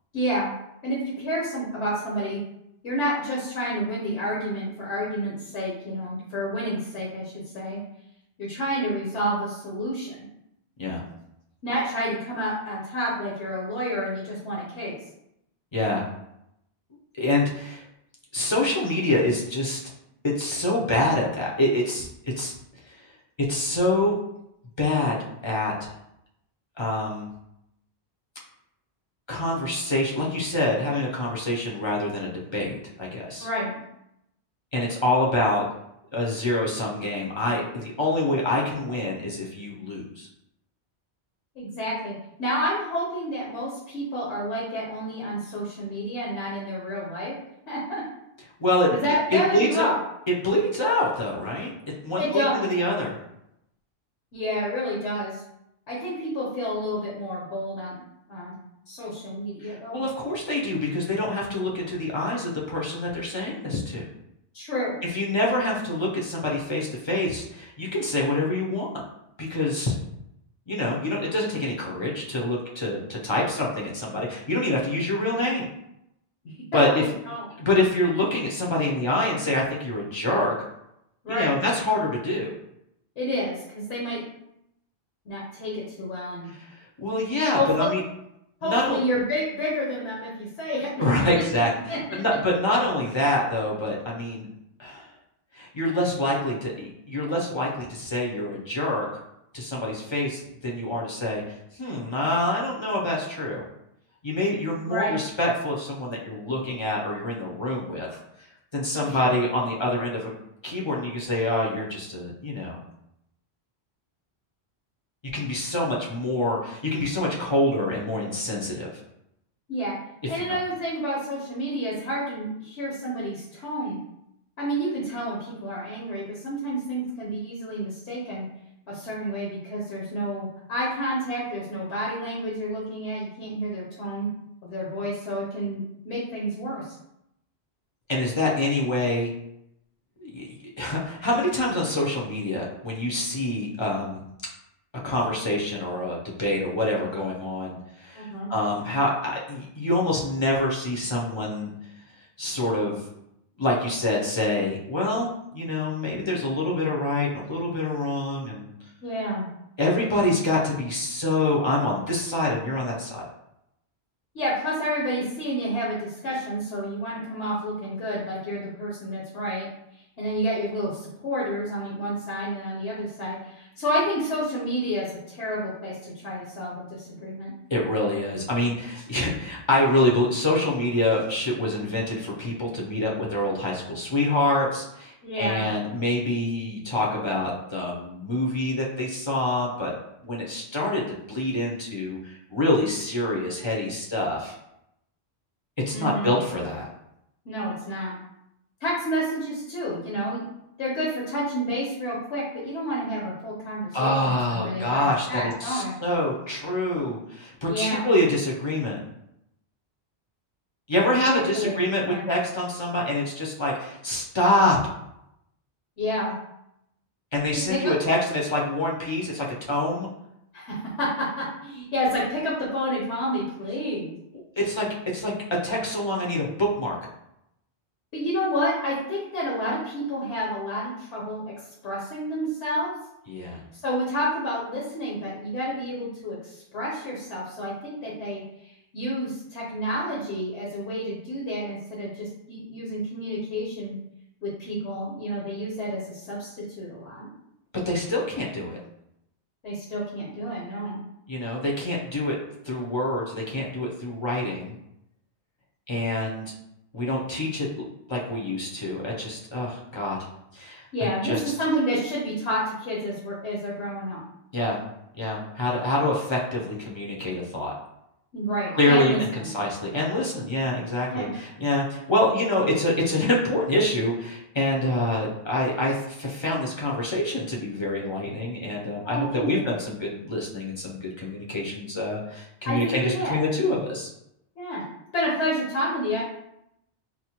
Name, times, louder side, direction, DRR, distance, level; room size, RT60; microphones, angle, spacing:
voice 1, 0.1-0.5 0.8-2.4 2.8-7.8 8.4-10.1 11.6-15.0 33.4-33.7 41.6-47.3 47.7-48.0 48.9-50.0 52.2-52.7 54.3-55.4 55.9-57.9 58.3-58.6 58.9-60.0 64.5-65.0 76.7-77.5 81.2-81.5 83.2-84.2 85.3-86.5 87.5-87.9 88.6-91.4 91.9-92.2 104.8-105.2 108.9-109.4 119.7-120.0 120.3-124.0 124.6-128.4 128.9-134.3 134.6-136.9 148.1-148.5 159.0-159.5 164.3-169.7 170.2-177.5 185.2-185.7 195.9-196.4 197.4-198.1 198.8-200.5 200.8-205.9 207.7-208.1 211.3-212.3 216.0-216.3 217.5-218.0 220.5-224.1 228.1-231.5 231.8-232.9 233.8-243.9 244.4-247.3 249.6-251.0 260.9-264.2 268.3-269.5 271.1-271.3 279.0-279.7 282.6-283.4 284.6-284.8 285.1-286.2, equal, 85° left, -5 dB, 1.1 m, -29 dB
voice 2, 15.7-16.0 17.2-17.8 18.3-19.8 20.4-22.1 22.4-22.5 23.5-24.1 24.8-25.2 25.4-25.9 26.8-27.3 29.3-33.5 34.7-35.6 36.1-40.3 48.6-48.9 49.3-49.9 50.4-51.7 52.0-53.2 59.6-64.0 65.1-68.9 69.4-69.9 70.7-75.7 76.7-77.0 77.6-80.5 81.3-82.5 86.5-88.0 88.6-89.0 91.0-94.5 94.8-95.1 95.5-99.1 99.5-101.4 101.8-103.7 104.2-108.1 108.7-110.3 110.6-112.8 115.3-118.9 138.1-139.3 140.2-144.2 145.0-151.7 152.4-153.0 153.6-158.7 159.8-163.2 177.7-189.9 190.2-194.6 195.9-196.9 203.9-209.0 210.9-214.8 217.3-220.1 224.6-224.9 225.1-225.3 225.6-227.0 233.3-233.6 247.9-248.8 251.3-252.4 252.6-254.7 255.9-256.5 256.9-257.7 258.1-260.2 260.5-261.4 264.5-264.8 265.2-267.7 268.7-284.1, left 1 dB, 35° left, -3 dB, 0.5 m, -26 dB
4.2 x 2.1 x 2.8 m, 0.80 s
omnidirectional pair, 1.1 m